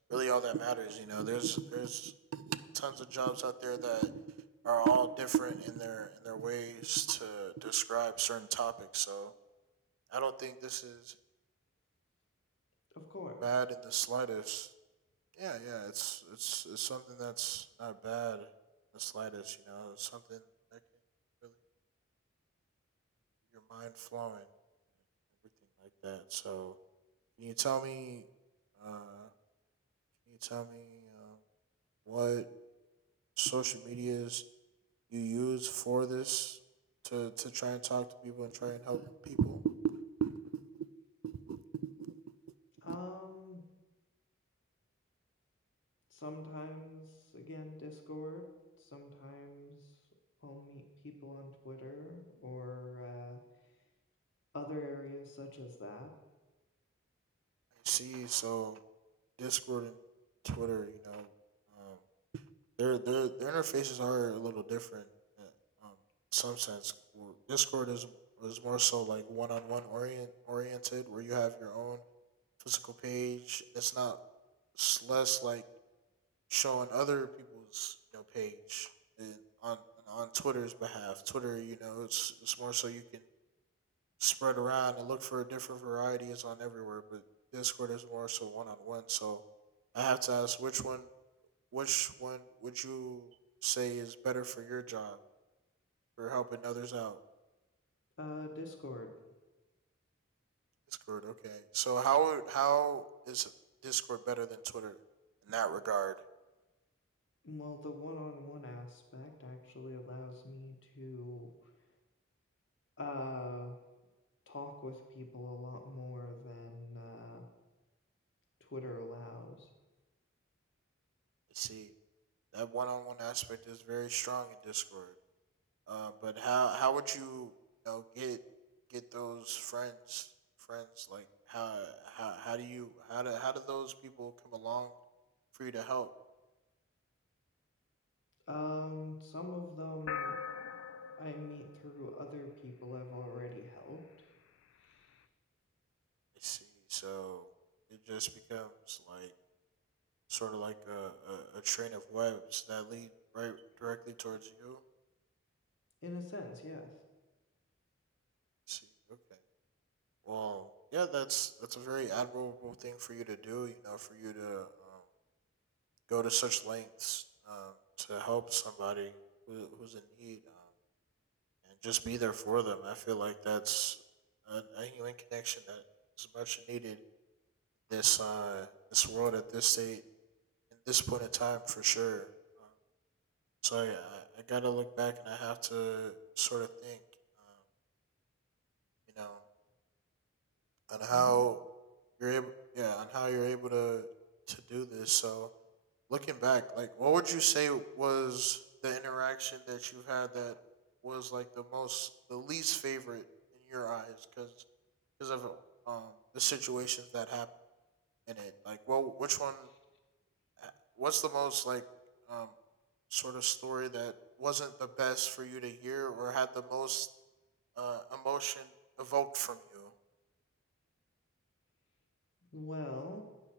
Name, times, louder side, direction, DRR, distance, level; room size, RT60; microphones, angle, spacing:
voice 1, 0.1-4.2 4.6-9.3 10.1-11.1 13.4-14.7 15.4-18.5 18.9-20.4 20.7-20.8 21.4-21.5 23.7-24.5 25.8-26.7 27.4-28.3 28.8-29.3 30.3-31.4 32.1-32.5 33.4-34.4 35.1-36.6 37.0-40.9 41.2-42.2 42.9-43.0 57.8-58.8 59.4-60.0 60.4-61.3 61.7-62.0 62.8-65.1 65.4-65.5 65.8-66.0 66.3-72.0 72.7-74.2 74.8-75.6 76.5-78.9 79.2-79.8 80.1-83.2 84.2-87.2 87.5-89.4 89.9-91.1 91.7-93.3 93.6-95.2 96.2-97.2 101.1-103.5 103.8-105.0 105.5-106.2 121.5-121.9 122.5-125.1 125.9-127.5 127.9-128.4 128.9-130.3 130.7-134.9 135.6-136.1 146.4-146.6 146.9-147.5 147.9-149.3 150.3-154.8 158.7-158.8 160.3-165.0 166.1-169.2 169.5-170.7 171.8-174.0 174.5-175.8 176.2-177.0 177.9-180.0 180.9-182.3 182.6-182.7 183.6-187.0 187.4-187.6 189.2-189.4 190.9-191.6 192.2-194.1 194.5-195.5 196.1-200.6 201.0-203.2 203.7-204.5 205.2-207.5 208.3-209.7 210.6-210.7 211.0-211.8 212.3-212.5 213.1-214.1 214.4-217.1 217.8-218.7 219.0-219.9, right 8 dB, 90° right, 16 dB, 0.3 m, -36 dB
voice 2, 12.9-13.5 42.8-43.6 46.1-48.5 48.8-49.8 50.4-53.4 54.5-56.1 98.2-99.1 107.4-111.5 113.0-113.8 114.5-117.4 118.6-119.7 138.5-140.4 141.2-144.0 144.9-145.0 156.0-156.9 191.1-191.4 222.5-223.2, left 2 dB, 60° left, 5 dB, 1.0 m, -44 dB
sound 1, 140.1-142.7, left 6 dB, 80° left, 0.4 m, -42 dB
8.8 x 5.8 x 4.2 m, 1.1 s
head